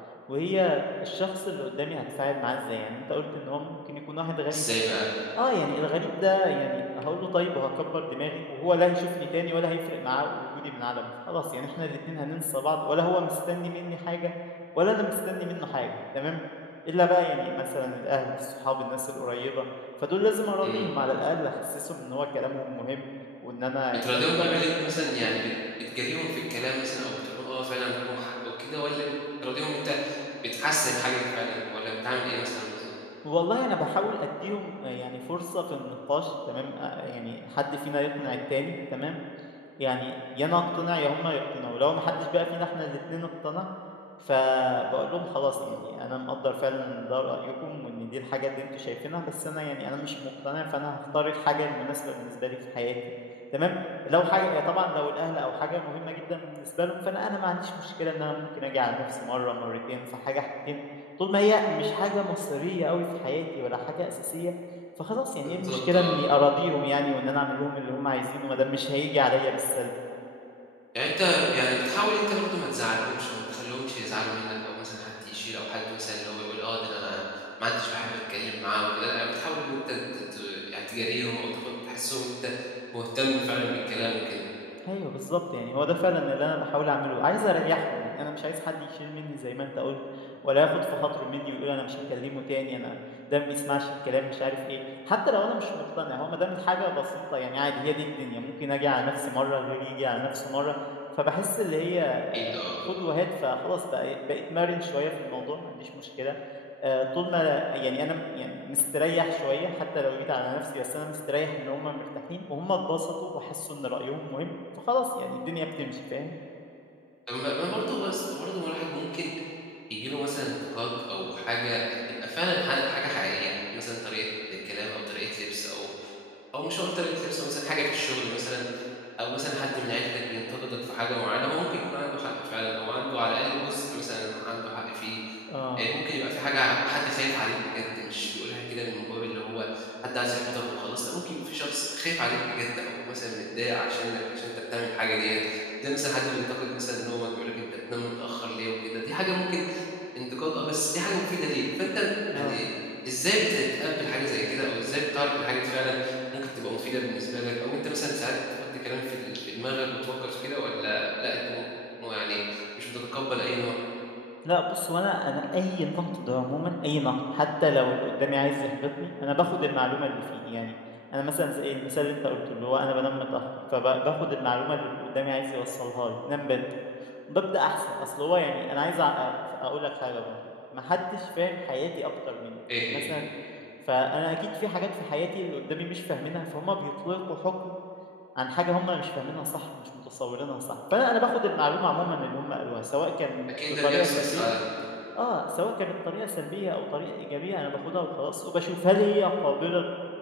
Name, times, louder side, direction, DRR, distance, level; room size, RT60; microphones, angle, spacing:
voice 1, 0.3-4.7 5.4-14.3 14.7-16.4 16.9-19.6 20.0-23.1 23.4-24.2 33.2-39.2 39.8-43.7 44.3-53.0 53.5-53.7 54.1-60.8 61.2-64.5 65.0-69.9 84.8-93.0 93.3-94.8 95.1-100.7 101.2-102.6 102.9-106.4 106.8-114.5 114.8-116.3 135.5-135.9 152.3-152.6 164.4-170.8 171.1-176.6 177.0-180.4 180.7-183.2 183.9-187.7 188.4-193.5 193.8-194.5 195.2-199.8, left 3 dB, 25° left, 5 dB, 0.3 m, -28 dB
voice 2, 4.5-5.1 20.6-20.8 23.9-25.5 25.8-29.1 29.4-30.2 30.5-32.9 65.5-66.2 70.9-77.2 77.6-84.4 102.3-102.8 117.3-119.3 119.9-121.8 122.1-124.2 124.6-126.1 126.5-128.8 129.2-135.2 135.8-149.8 150.1-152.7 153.0-158.4 158.8-161.7 162.0-163.8 182.7-183.1 193.6-194.6, equal, 5° left, -7 dB, 0.9 m, -30 dB
9.1 x 4.5 x 3.1 m, 2.9 s
head